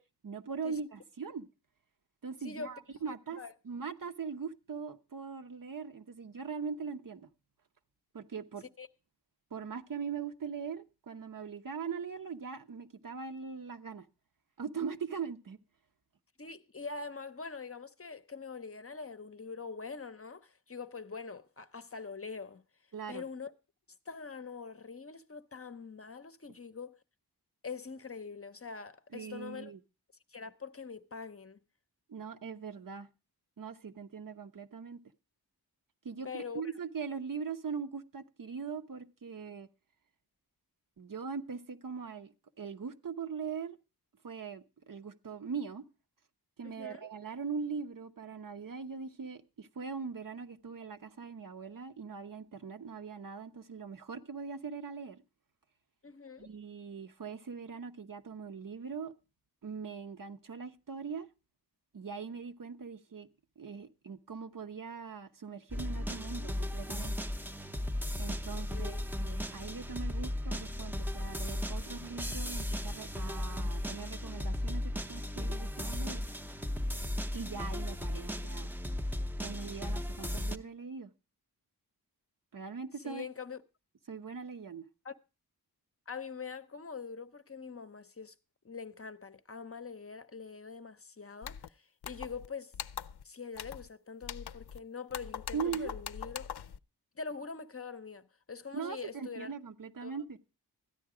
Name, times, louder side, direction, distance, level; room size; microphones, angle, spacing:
voice 1, 0.2-1.5 2.2-7.3 8.1-8.6 9.5-14.1 14.6-15.6 22.9-23.2 29.1-29.8 32.1-33.1 33.6-35.0 36.0-39.7 41.0-43.8 44.2-45.8 46.6-55.2 56.4-59.1 59.6-61.3 61.9-63.3 63.6-67.3 68.2-76.2 77.3-78.7 79.4-81.1 82.5-83.3 84.1-84.9 95.5-95.9 98.7-100.4, right 5 dB, 55° right, 0.9 m, -41 dB
voice 2, 2.4-2.7 3.4-3.5 8.8-8.9 16.4-22.6 23.1-23.5 24.1-27.0 27.6-29.7 30.3-31.6 36.2-36.6 46.6-47.1 56.0-56.5 68.7-69.0 83.0-83.6 85.0-85.1 86.1-88.4 88.6-92.7 93.2-96.5 97.2-99.5 100.0-100.1, left 5 dB, 35° left, 0.7 m, -44 dB
sound 1, 65.7-80.6, left 1 dB, 5° right, 0.6 m, -36 dB
sound 2, 91.4-91.7 92.0-92.5 92.7-93.2 93.6-93.9 94.2-94.8 95.1-96.8, left 9 dB, 75° left, 0.5 m, -42 dB
13.5 x 9.9 x 4.8 m
wide cardioid pair, 115°, 39 cm